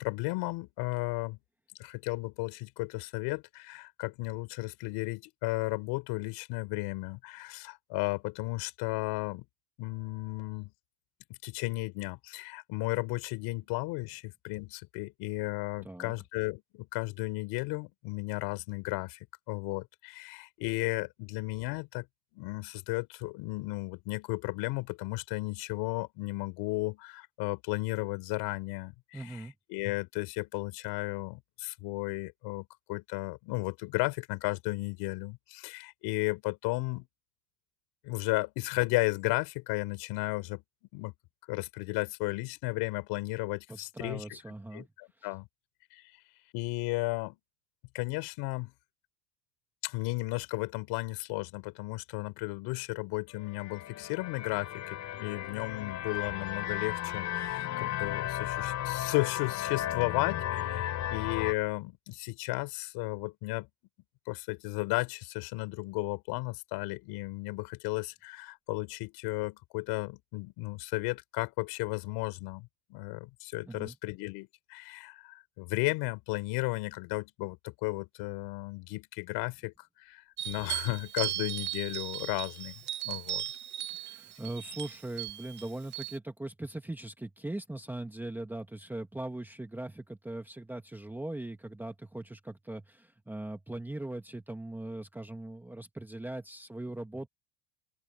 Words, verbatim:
проблемам. Э, хотел бы получить какой-то совет, как мне лучше распределить, э, работу и личное время. А, потому что, м, в течение дня мой рабочий день плавающий, в принципе, и, э, Так. каждую каждую неделю у меня разный график. Вот. И для меня это, м, создаёт, ну, вот некую проблему, потому что я ничего не могу, э, планировать заранее. Мгм. И, то есть я получаю свой, э, какой-то, ну, вот график на каждую неделю. И потом, уже исходя из графика, я начинаю уже, м, к распределять своё личное время, планировать встречи Подстраиваться, ага. какие-то, да. И, э, конечно, мне немножко в этом плане сложно, потому что на предыдущей работе у меня был фиксированный график, и и в нём было намного легче как бы сощущ сосуществовать. И сейчас, э, вот у меня просто эти задачи совершенно другого плана стали, и мне бы хотелось получить, э, какой-то, н ну, совет, как вообще возможно, э, всё это Мгм. распределить. Время, планирование, когда у тебя вот такой вот, э, гибкий график на каждую неделю разный. Вот. Э, слушай, блин, довольно-таки такой специфический кейс, на самом деле, да. То есть, э, плавающий график- это всегда тяжело, и когда ты хочешь как-то, э, планировать и там, э, скажем, распределять свою работу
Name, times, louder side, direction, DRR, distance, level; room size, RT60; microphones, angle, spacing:
voice 1, 0.0-1.4 1.8-9.4 9.8-10.7 11.4-19.2 19.5-22.1 22.3-29.4 29.7-37.1 38.0-40.6 40.9-41.1 41.5-44.2 44.7-45.5 46.5-47.4 47.9-48.7 49.8-63.7 64.3-82.8 83.0-83.4, left 23 dB, 50° left, 4.6 m, -34 dB
voice 2, 15.8-16.2 29.1-29.5 43.7-44.9 45.2-45.3 73.6-74.0 83.9-97.3, right 1 dB, 5° right, 1.7 m, -40 dB
sound 1, 53.3-61.5, left 12 dB, 35° left, 3.4 m, -35 dB
sound 2, 80.4-86.2, right 12 dB, 25° right, 0.6 m, -37 dB
open air
supercardioid pair, 155°, 49 cm